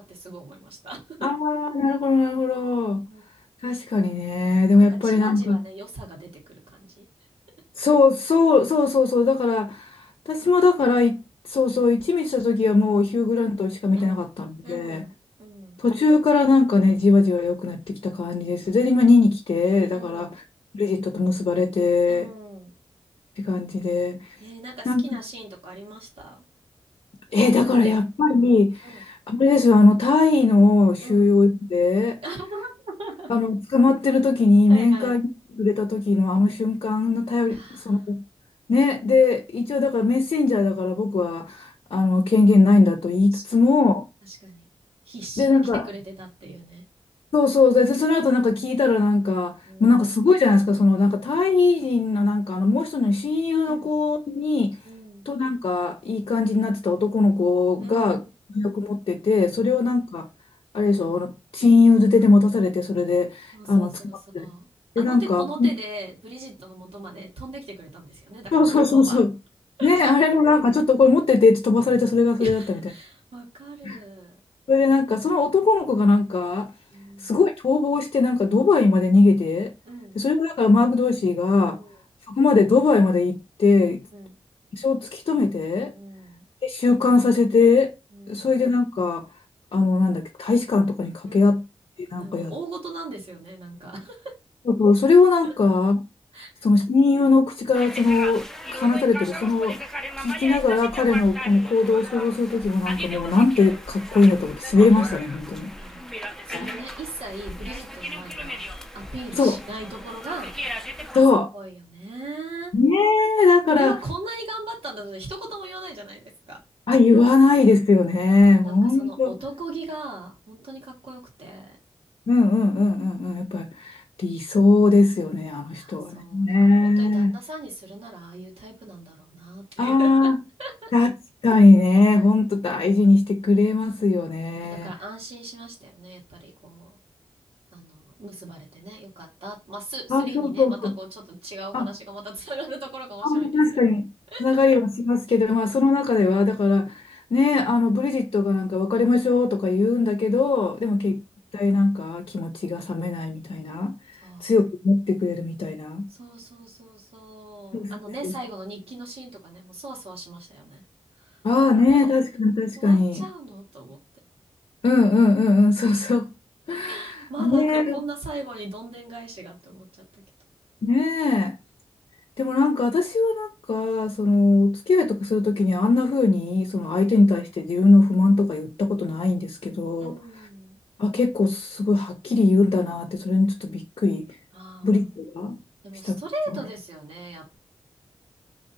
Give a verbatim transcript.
ってすごい思いました。ああ、なるほどなるほど。確かにね。でもやっなんかぱりなんかじわじわね、良さが出てくる感じ。そうそうそうそうそう。だから、私もだから、いそうそう、一味した時はもうヒュー・グラントしか見てなかったのうん、うん、で、うん。途中からなんかね、じわじわ良くなってきた感じです。で、今にに来て、だから、ブリジットと結ばれうん、てうん。って感じで、えーなんか好なんか、きなシーンとかありました？えーだからやっぱり、うん、あれですよ、あの、タイのうん。収容所で、あの、捕まってる時にはいはい。面会に来てくれた時のあの瞬間の頼り、その、ね、で、一応だからメッセンジャーだから僕は、あの、権限ないんだと言いつつも、確かに。必死で、なに来てくんか、れてたっていうね。そうそうで、でその後なんか聞いたらなんか、もうなんかうん、すごいじゃないですか、そのなんかタイ人のなんかあのもう一人の親友の子に、うん、となんかいい感じになってた男の子うん。が予約持ってて、それをなんか、あれでしょ、あの親友づてで持たされて、それで、そうあの、捕そうそうそう。まって。で、あのなんか、手この手でブリジットの元まで飛んできてくれたんですよね。だからそうそうそうそ向こうは。う。ね、あれもなんかちょっとこれ持っててって飛ばされて、それがそれだったみたいな。わかる。それでなんかその男の子がなんかうん、すごい逃亡してなんかドバイまで逃げて、うん、でそれもだからマーク・ドーシーがそそこまでドバイまで行ってう、うん、一応突き止めて、うん、で収監させて、うん。それでなんかあのなんだっけ大使館とかに掛け合っうん。てなんかやっ、もう大事なんですよね、なんか。そうそうそれをなんかその親友の口からその話されてるその聞きながら彼のこの行動を想像する時もなんかもうなんてかっこいいんだと思ってしびれましたね本当に。そのね、一切ブリジットになんかアピールしそうないところがすそごいよね。う。ねえ、だか俺はら、こんなに頑張ったんだって一言も言わないじゃないですか。あ、言わないですよね。なんかその本当。男気が本当にかっこよくて。うんうんうんうんうん。やっぱり理想ですよね、あの人はそう。だから本当に旦ね。那さんにするならああいうタイプなんだろうなっていう。ああ、確かにね、本当大事にしてくれますよだかね。ら安心しましたよね。やっぱりこう、あの、結ばれてね、よかった。まあ、ス、あ、スリーにね、そうそうそう。またこう、ちょっと違うおあ、話がまたつながるところが面あ、白いんですけど。確かに、つながりはしますけど、まあ、その中では、だから、ね、あの、ブリジットがなんか別れましょうとか言うんだけど、でも絶対なんか気持ちが冷めないみたいな、そう。強く持ってくれるみたいな。そうそうそうそう。そうそあのね、最後うの日記のシーンとかね、もうそわそわしましたよね。ああね、も確かに確う、終わっちゃかに。うのと思って。うんうんうんうん、そうそう。まだか、こんねな最後にどんでん返しがって思っちゃったけねえ。でもなんか私はなんか、その、お付き合いとかするときにあんな風に、その相手に対して自分の不満とか言ったことないんですけど。うど、ん。あ、結構すごいはっきり言うんだなって、それにちょっとびっくり、ブリああ。ッジがでもしたかストレートでらね。すよね。やっ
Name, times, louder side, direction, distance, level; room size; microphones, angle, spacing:
voice 1, 0.0-1.3 3.1-3.2 4.8-7.1 13.9-14.2 14.6-15.8 19.9-20.4 22.1-22.7 24.4-26.4 27.6-28.0 28.8-29.0 31.0-31.3 32.2-33.3 34.7-35.2 37.5-37.9 43.3-43.4 44.2-44.7 45.0-46.8 49.7-50.0 53.7-53.9 54.8-55.3 57.8-58.3 59.6-60.1 63.5-64.7 65.0-69.2 69.8-70.1 72.4-74.4 76.9-77.4 79.8-80.2 81.7-82.0 84.1-84.4 85.9-86.5 88.1-88.6 91.2-91.6 92.1-94.3 95.4-95.5 96.3-96.6 105.8-106.1 106.5-108.6 108.9-110.5 111.5-112.7 113.6-116.6 118.6-121.8 125.7-130.3 130.6-130.9 134.6-137.0 137.7-143.9 144.3-144.6 150.8-151.1 154.2-154.5 156.1-160.8 161.2-161.4 161.9-162.2 162.8-164.0 166.8-170.0 180.0-180.8 184.5-185.0 185.8-187.6, right 2 dB, 75° right, 1.6 m, -38 dB
voice 2, 1.2-3.0 3.6-5.6 7.8-9.9 10.3-11.2 11.5-15.0 15.8-20.3 20.7-22.3 23.4-24.2 24.9-25.2 27.3-32.2 33.3-35.2 35.6-38.2 38.7-44.0 45.4-45.8 47.3-49.5 49.8-54.8 55.3-58.2 58.5-60.3 60.7-63.9 64.3-64.5 65.0-65.7 68.5-69.3 69.8-72.8 73.8-74.0 74.7-76.7 77.2-79.7 80.2-81.8 82.3-84.0 84.8-85.9 86.6-87.9 88.3-89.2 89.7-91.6 92.1-92.5 94.7-96.0 96.6-98.4 98.7-99.8 100.2-105.7 106.5-106.7 109.4-109.5 111.1-111.5 112.7-114.0 116.9-119.3 122.3-127.3 129.8-130.4 130.9-131.1 131.4-134.9 140.1-140.9 141.7-141.9 143.2-144.1 144.4-151.2 151.5-153.9 154.4-156.1 157.7-157.9 158.2-158.3 161.4-163.2 164.8-166.3 166.7-167.1 167.4-168.0 170.8-171.6 172.4-180.1 181.0-184.3 184.8-185.6 186.0-186.1, left 3 dB, 65° left, 0.6 m, -20 dB
sound 1, 97.7-111.2, equal, 5° left, 0.6 m, -36 dB
3.0 x 2.7 x 3.9 m
cardioid pair, 45°, 10 cm